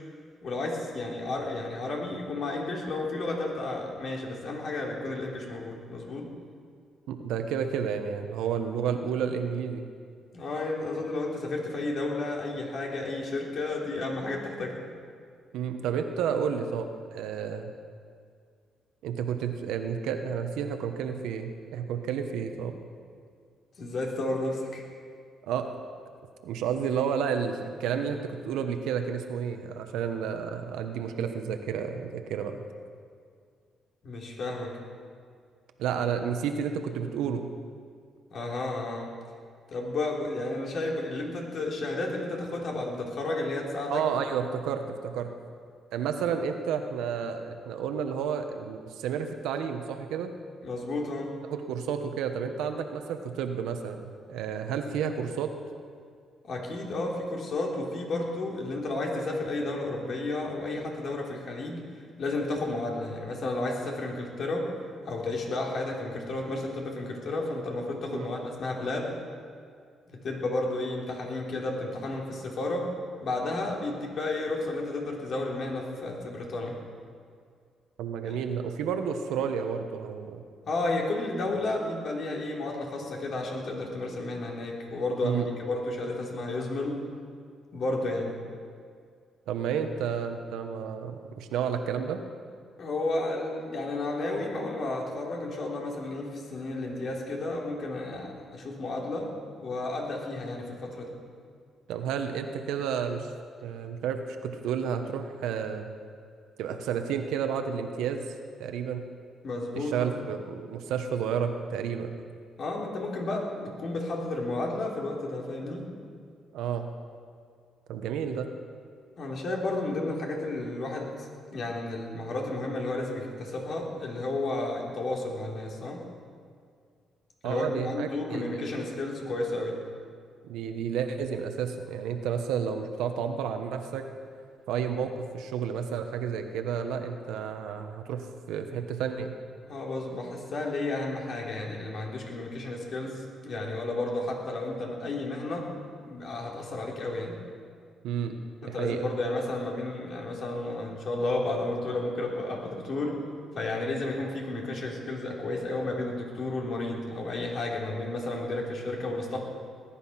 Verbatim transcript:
ولو عايز يعني عر... يعني عربي يكون مع انجلش، لو في لغه ثالثه ماشي، بس اهم حاجه يكون الانجليش موجود. مظبوط. ده كده كده يعني هو اللغة الأولى الإنجليزي. اه يعني اظن لو انت سافرت في اي دوله، اي حاجه، اي شركه، دي اهم حاجه بتحتاجها. مم. طب أنت قول لي، طب آه أنت كنت بت- آه، بنتكلم، أنا نسيت إحنا كنا بنتكلم في إيه؟ إحنا كنا بنتكلم في إيه طب؟ ازاي تطور نفسك؟ أه مش قصدي اللي هو لا، الكلام اللي أنت كنت بتقوله قبل كده كان اسمه إيه؟ عشان آه، عندي مشكلة في الذاكرة الذاكرة بقى. مش فاهمك. لا أنا نسيت اللي أنت كنت بتقوله. اها اه. طب بقى- يعني انا شايف اللي انت انت- الشهادات اللي انت تاخدها بعد ما تتخرج اللي هي تساعدك. اه ايوه افتكرت افتكرت. مثلا انت احنا احنا قلنا اللي هو تستمر في التعليم صح كده، مظبوط اه. تاخد كورسات وكده. طب انت عندك مثلا في طب مثلا، آه، هل فيها كورسات؟ اكيد اه، في كورسات، وفي برضو اللي انت لو عايز تسافر اي دوله اوروبيه او اي حتى دوله في الخليج لازم تاخد معادله. يعني مثلا لو عايز تسافر انجلترا او تعيش بقى حياتك في انجلترا وتمارس الطب في انجلترا، فانت المفروض تاخد معادله اسمها بلاب. بتبقى برضو ايه امتحانين كده بتمتحنهم في السفاره، بعدها بيديك بقى ايه رخصه ان انت تقدر تزاول المهنه في في بريطانيا. طب ما جميل ده. وفي برضه استراليا برضه لو. اه، هي كل دولة بيبقى ليها ايه معادلة خاصة كده عشان تقدر تمارس المهنة هناك. وبرضه أمريكا مم. برضه شهادتها اسمها يوزمل برضه يعني. طب ما ايه انت انت ما مش ناوي على الكلام ده؟ هو يعني أنا ناوي أول ما أتخرج إن شاء الله مثلا إيه في السنين الامتياز كده ممكن أشوف معادلة وأبدأ فيها يعني في الفترة دي. طب هل انت كده مش آه، مش عارف، مش كنت بتقول هتروح آه، تبقى سنتين كده بعد الامتياز تقريبا، مظبوط تشتغل اه. في مستشفى صغيرة تقريبا؟ اه، ما أنت ممكن بقى تكون بتحضر المعادلة في الوقت ده، فاهمني؟ اه طب جميل ده. أنا شايف برضه من ضمن الحاجات اللي الواحد يعني من المهارات المهمة اللي هو لازم يكتسبها اللي هو التواصل مع الناس، صح؟ اللي هو اه يكون دي عنده حاجة دي, communication skills كويسة أوي. دي دي لازم اساسا. يعني انت مثلا لو مش بتعرف تعبر عن نفسك في اي موقف في الشغل مثلا حاجة زي كده، لا انت هتروح في في حتة تانية. اه، بس بحسها اللي هي أهم حاجة يعني اللي ما عندوش communication skills يعني، ولا برضه حتى لو أنت من أي مهنة هتأثر عليك أوي يعني. امم دي أنت لازم حقيقة. برضه يعني مثلا ما بين يعني مثلا إن شاء الله بعد ما تقول ممكن أبقى أبقى دكتور، فيعني لازم يكون في communication skills كويسة أوي ما بين الدكتور والمريض، أو أي حاجة ما بين مثلا مديرك في الشركة والستاف.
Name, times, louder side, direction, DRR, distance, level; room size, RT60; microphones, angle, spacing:
voice 1, 0.4-6.3 10.3-14.8 23.8-24.8 34.0-34.7 38.3-39.1 39.7-44.0 50.6-51.3 56.4-61.8 62.2-64.7 65.0-69.1 70.1-72.9 73.2-76.7 78.3-78.4 80.6-87.0 87.7-88.3 92.8-99.3 99.6-101.1 109.4-110.1 112.6-115.9 119.2-126.0 127.4-129.8 139.6-145.7 146.0-147.4 148.6-153.2 153.5-159.4, left 2 dB, 55° left, -1 dB, 3.5 m, -32 dB
voice 2, 7.1-9.9 15.5-17.7 19.0-22.7 25.5-25.7 26.4-32.6 35.8-37.5 43.9-45.3 45.9-50.3 51.5-55.5 68.1-68.3 78.0-80.4 85.2-85.5 89.5-92.2 101.9-103.3 103.6-105.9 106.6-108.2 108.6-109.0 109.8-112.2 116.5-116.9 117.9-118.5 127.4-128.6 130.4-134.1 134.7-139.3 148.0-149.0, right 7 dB, 90° right, 6 dB, 1.2 m, -31 dB
19.5 x 10.5 x 5.9 m, 2.1 s
cardioid pair, 90°, 0 cm